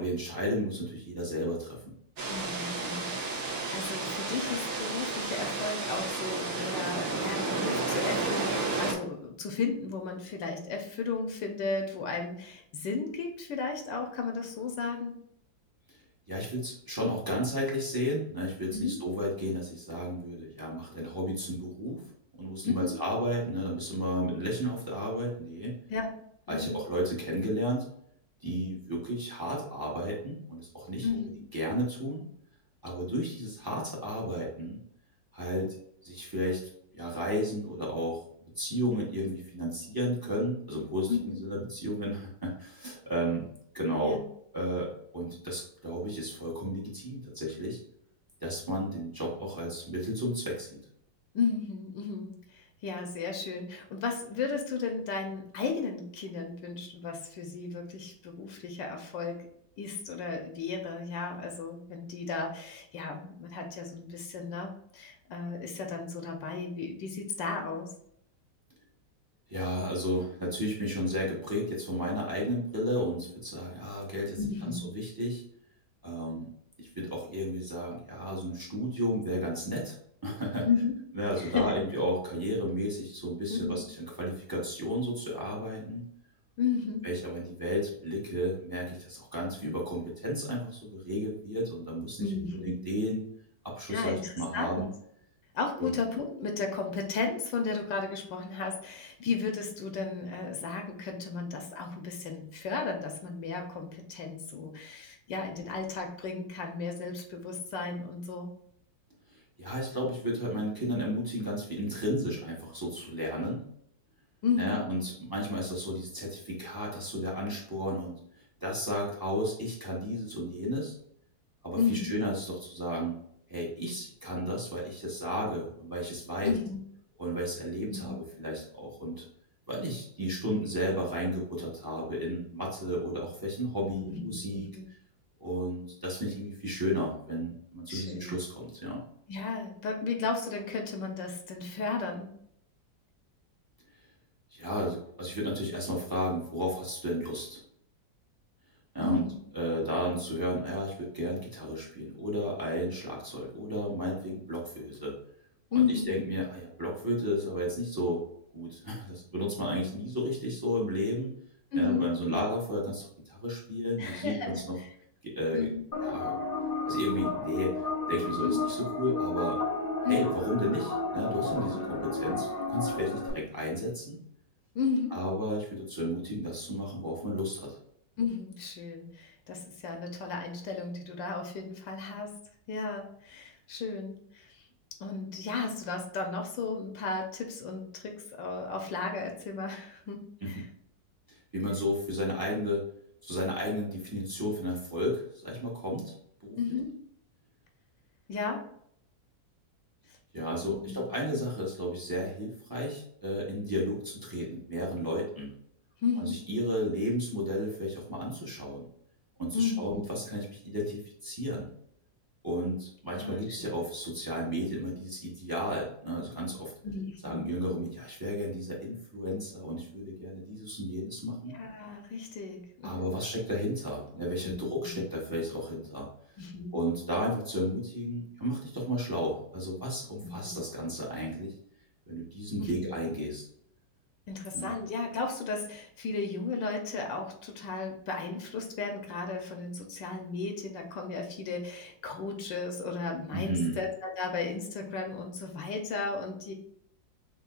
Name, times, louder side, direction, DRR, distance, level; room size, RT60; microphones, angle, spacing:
voice 1, 0.0-1.9 16.3-22.0 22.4-25.7 26.5-27.8 28.4-31.1 31.5-32.3 32.8-34.8 35.3-35.7 36.0-36.6 36.9-38.2 38.6-43.5 43.7-44.2 44.5-47.8 48.4-50.8 69.5-75.4 76.0-76.5 76.8-79.9 80.2-80.7 81.1-86.0 87.0-93.2 93.6-94.9 95.8-95.9 109.3-113.6 114.6-118.2 118.6-120.9 121.6-123.2 123.5-126.5 127.2-129.3 129.7-134.7 135.4-139.0 144.5-147.6 148.9-149.2 149.5-155.2 155.7-158.2 158.5-161.3 161.7-164.8 165.2-165.7 166.0-166.4 166.9-169.6 170.0-174.2 175.1-177.8 190.4-190.6 191.3-192.8 193.2-196.1 196.4-196.8 200.3-205.5 206.2-208.9 209.4-211.7 212.4-216.7 217.2-221.6 222.8-226.1 226.7-231.5 232.1-233.4 234.5-234.7 243.3-243.8, equal, 15° right, -3 dB, 0.7 m, -33 dB
sound 1, 2.2-8.9, right 3 dB, 60° right, 1.6 m, -32 dB
voice 2, 2.3-15.1 18.7-19.0 22.6-23.0 25.9-26.2 26.5-26.8 31.0-31.4 41.1-41.4 44.0-44.2 51.3-59.5 59.8-67.9 74.4-74.8 80.7-81.0 81.4-81.8 83.5-83.8 86.6-87.1 92.2-92.8 93.9-94.8 95.5-108.5 114.4-114.8 121.7-122.1 126.4-126.8 127.9-128.1 133.9-134.2 134.5-134.8 137.9-138.3 139.3-142.3 149.0-149.4 155.7-156.1 161.7-162.5 164.0-164.6 165.5-165.8 168.4-168.7 170.0-170.3 171.9-172.0 174.7-175.1 178.2-182.3 182.7-184.6 185.0-190.2 190.5-190.6 196.6-196.9 198.3-198.6 200.7-200.9 203.6-203.9 206.0-206.4 209.5-210.1 213.1-213.4 216.8-217.4 221.5-223.1 224.4-225.0 226.4-226.7 230.2-230.5 232.6-232.9 234.3-246.5, left 5 dB, 75° left, 4 dB, 1.4 m, -34 dB
sound 2, 165.9-173.3, left 3 dB, 40° left, 0.9 m, -32 dB
6.5 x 2.7 x 2.4 m, 0.68 s
omnidirectional pair, 2.0 m